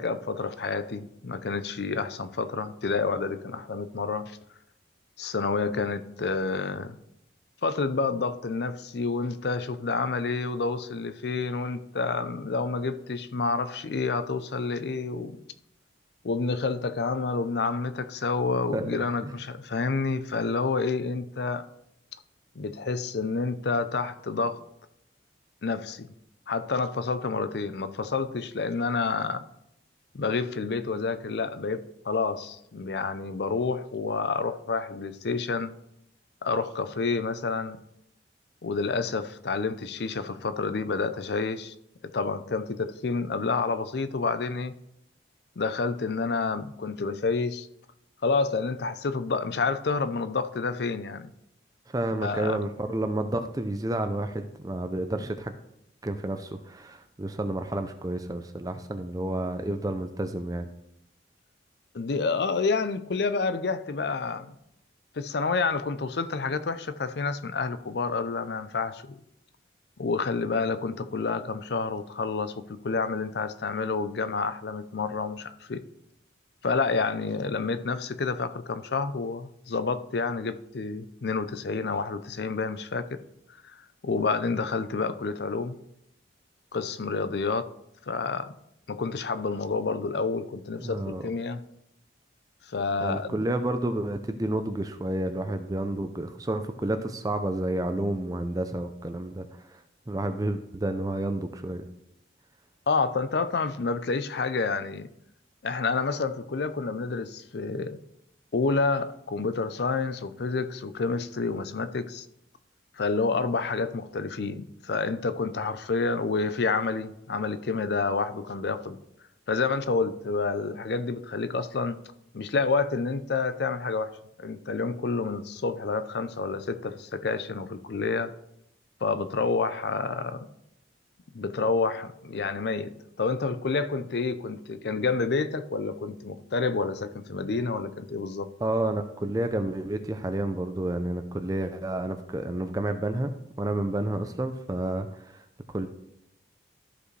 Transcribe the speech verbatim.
فترة في حياتي ما كانتش أحسن فترة. ابتدائي وإعدادي كان أحلى مية مرة. الثانوية كانت آه، فترة بقى الضغط النفسي، وأنت شوف ده عمل إيه وده وصل لفين، وأنت لو ما جبتش معرفش إيه هتوصل لإيه و... وابن خالتك عمل وابن عمتك سوى وجيرانك مش فاهمني. فاللي هو إيه، أنت بتحس إن أنت تحت ضغط نفسي. حتى أنا اتفصلت مرتين، ما اتفصلتش لأن أنا بغيب في البيت وأذاكر، لأ بقيت خلاص يعني بروح وأروح رايح البلاي ستيشن، أروح كافيه مثلا. وللأسف اتعلمت الشيشة في الفترة دي، بدأت أشيش. طبعا كان في تدخين قبلها على بسيط، وبعدين إيه دخلت إن أنا كنت بشيش خلاص، لأن أنت حسيت الضغط، مش عارف تهرب من الضغط ده فين يعني. فاهمك. ايوه الحوار لما الضغط بيزيد على الواحد ما بيقدرش يتحكم في نفسه، بيوصل لمرحلة مش كويسة. بس الأحسن اللي هو يفضل ملتزم يعني. دي اه يعني الكلية بقى رجعت بقى في الثانوية، يعني كنت وصلت لحاجات وحشة، ففي ناس من أهل كبار قالوا لا ما ينفعش، وخلي بالك وأنت كلها كام شهر وتخلص، وفي الكلية اعمل اللي أنت عايز تعمله، والجامعة أحلى مية مرة ومش عارف إيه. فلا يعني لميت نفسي كده في آخر كام شهر وظبطت، يعني جبت اتنين وتسعين أو واحد وتسعين باين مش فاكر. وبعدين دخلت بقى كلية علوم قسم رياضيات. فما كنتش حابة الموضوع برضو الأول، كنت نفسي أدخل اه كيمياء. ف الكلية برضو بتدي نضج شوية، الواحد بينضج خصوصا في الكليات الصعبة زي علوم وهندسة والكلام ده. الواحد بيبدأ إن هو ينضج شوية. اه فانت طبعا ما بتلاقيش حاجة يعني. احنا انا مثلا في الكلية كنا بندرس في اولى كمبيوتر ساينس وفيزيكس وكيمستري وماثماتكس، فاللي هو اربع حاجات مختلفين. فانت كنت حرفيا، وفي عملي عمل الكيمياء ده وحده كان بياخد. فزي ما انت قلت بقى، الحاجات دي بتخليك اصلا مش لاقي وقت ان انت تعمل حاجة وحشة. انت اليوم كله من الصبح لغاية خمسة ولا ستة في السكاشن وفي الكلية، فبتروح آه، بتروح يعني ميت. طب انت في الكلية كنت ايه؟ كنت كان جنب بيتك، ولا كنت مغترب، ولا ساكن في مدينة، ولا كنت ايه بالظبط؟ اه انا الكلية جنب بيتي حاليا برضو يعني. انا الكلية انا في ك- انا في جامعة بنها، وانا من بنها اصلا. فالكلية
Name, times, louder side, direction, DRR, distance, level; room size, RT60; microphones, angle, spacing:
voice 1, 0.0-4.4 5.2-7.0 7.6-15.4 16.2-21.6 22.6-24.6 25.6-26.1 26.5-29.4 30.1-35.7 36.4-37.8 38.6-41.7 42.1-44.7 45.6-47.7 48.2-51.3 52.2-52.6 61.9-64.5 65.2-69.2 70.0-75.8 76.6-83.1 84.0-85.8 86.7-87.7 88.1-88.5 88.9-91.6 92.7-93.5 102.9-105.1 105.6-108.0 108.5-112.3 113.0-119.0 119.5-122.0 122.3-128.3 129.0-130.5 131.3-132.9 133.2-138.5, left 4 dB, 60° left, 12 dB, 0.5 m, -29 dB
voice 2, 18.7-19.3 51.9-55.5 56.0-60.7 90.8-91.2 93.0-99.8 100.1-101.8 138.6-143.3 143.6-145.4 145.7-145.9, right 1 dB, 20° right, 8 dB, 0.4 m, -30 dB
13.5 x 5.0 x 3.2 m, 0.79 s
head